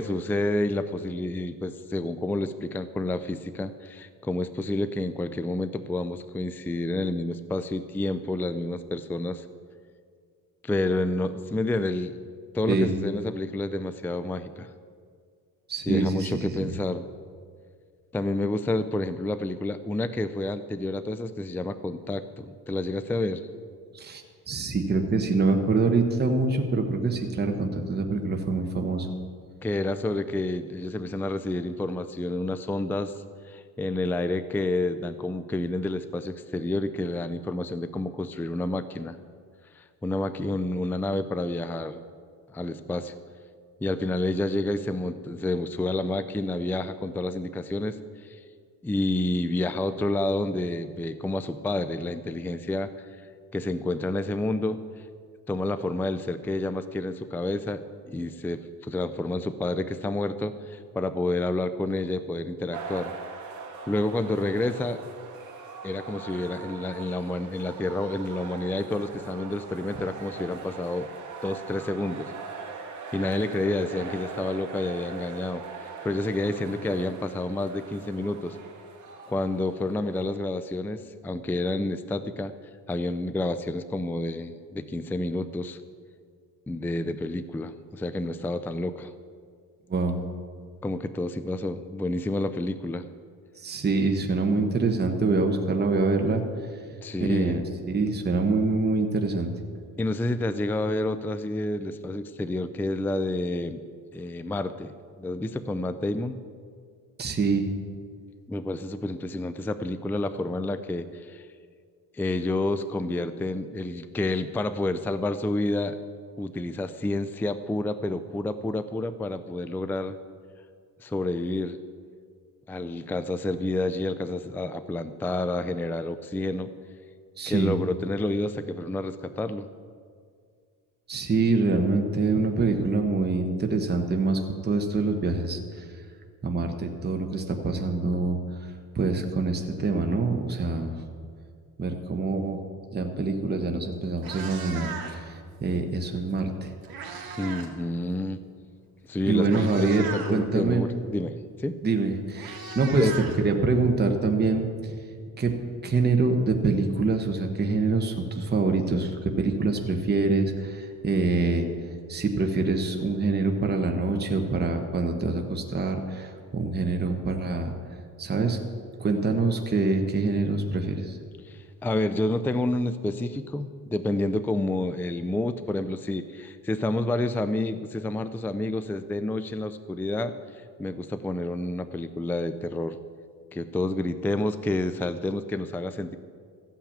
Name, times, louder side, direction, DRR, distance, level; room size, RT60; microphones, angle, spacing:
voice 1, 0.0-9.5 10.6-12.2 12.5-14.7 15.9-17.1 18.1-23.5 29.6-39.2 39.7-42.0 42.5-43.1 43.8-48.4 48.8-52.9 53.5-55.0 55.5-63.1 63.9-65.0 65.8-71.1 71.4-72.3 73.1-75.6 76.0-78.6 79.3-82.5 82.9-85.8 86.7-89.1 90.8-93.1 97.0-97.6 100.0-103.8 104.1-104.9 105.2-106.4 108.5-111.4 112.1-116.0 116.4-120.2 121.0-121.8 122.7-126.7 127.5-129.7 147.4-148.4 149.1-151.8 153.0-153.1 171.4-183.0 183.5-186.2, left 2 dB, 5° left, 12 dB, 0.4 m, -29 dB
voice 2, 15.7-16.6 23.9-29.1 89.9-90.2 93.6-96.4 97.3-99.5 107.2-107.6 127.4-127.8 131.1-135.8 136.4-138.4 138.9-141.0 141.8-142.6 142.9-146.7 149.3-150.8 151.8-153.1 153.4-154.9 155.4-155.5 155.8-161.7 162.1-167.7 168.2-168.6 169.0-171.2, right 3 dB, 25° right, 4 dB, 1.2 m, -25 dB
sound 1, 62.7-80.3, right 4 dB, 50° right, 2.0 m, -41 dB
Meow, 143.6-143.7 144.1-145.4 146.4-147.8 148.0-148.3 149.0-149.1 149.4-150.4 151.7-151.8 152.0-153.9, right 6 dB, 65° right, 1.9 m, -38 dB
14.5 x 5.8 x 8.7 m, 2.1 s
cardioid pair, 105°, 38 cm